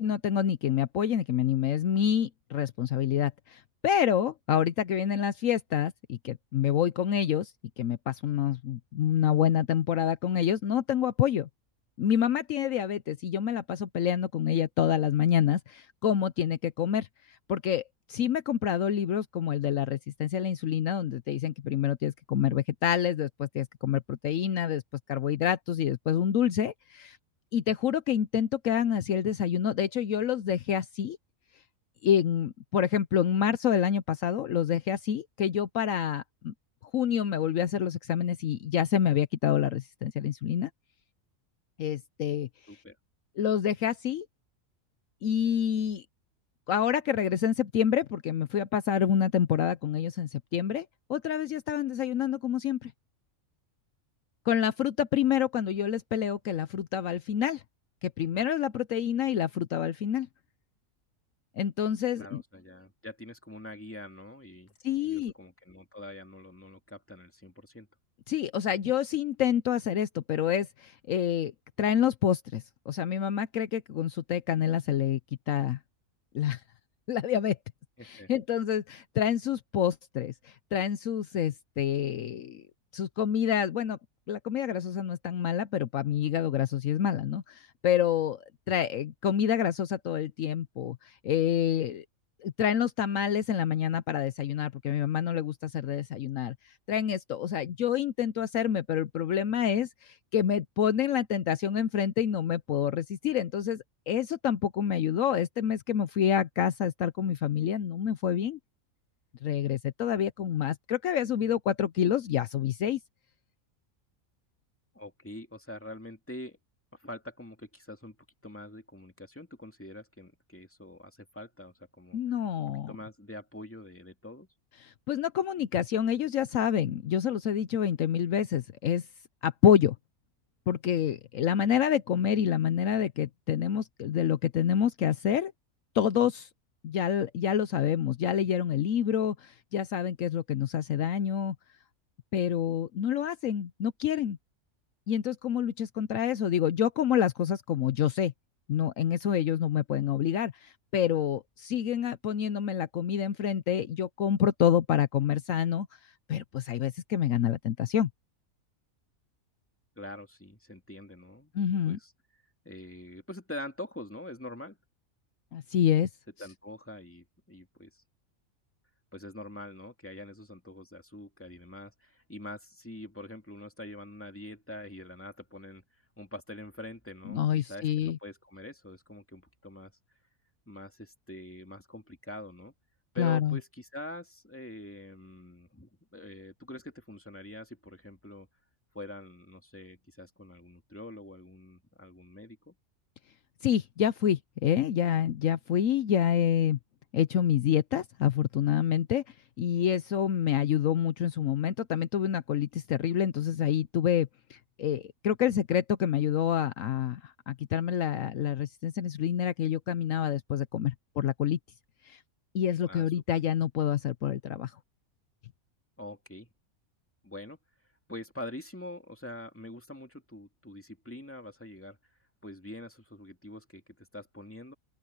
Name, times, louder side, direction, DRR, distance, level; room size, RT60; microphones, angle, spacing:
voice 1, 0.0-7.5 7.8-11.5 12.0-17.1 17.5-17.8 18.1-24.8 25.1-27.2 27.5-31.2 32.0-36.5 36.9-40.7 41.8-42.5 43.4-44.3 45.2-46.0 46.7-52.9 54.5-57.6 58.0-60.3 61.6-62.4 64.8-65.3 68.3-71.5 71.8-75.2 75.5-75.8 76.3-76.6 77.1-77.6 78.0-82.6 82.9-84.0 84.3-91.0 91.2-92.0 92.4-96.5 96.9-108.6 109.4-113.0 122.1-122.9 124.8-129.0 129.4-130.0 130.7-135.5 135.9-136.5 136.8-141.5 142.3-144.4 145.1-148.3 148.7-155.9 156.3-158.1 161.5-162.0 165.5-166.1 177.3-178.2 183.2-183.6 193.6-196.8 197.1-199.2 199.6-211.6 212.1-212.2 212.5-214.7, left 9 dB, 70° left, 1.1 m, -27 dB
voice 2, 62.1-64.7 65.0-67.9 78.0-78.3 114.9-116.6 117.0-118.2 118.4-122.2 122.7-124.5 160.0-161.5 161.8-162.1 162.6-164.8 166.4-168.0 169.1-175.8 176.2-179.9 180.7-182.7 183.1-188.5 188.9-192.7 212.9-213.1 216.0-216.5 217.2-217.6 218.1-222.0 222.4-224.7, left 1 dB, 10° left, 2.4 m, -44 dB
open air
omnidirectional pair, 1.5 m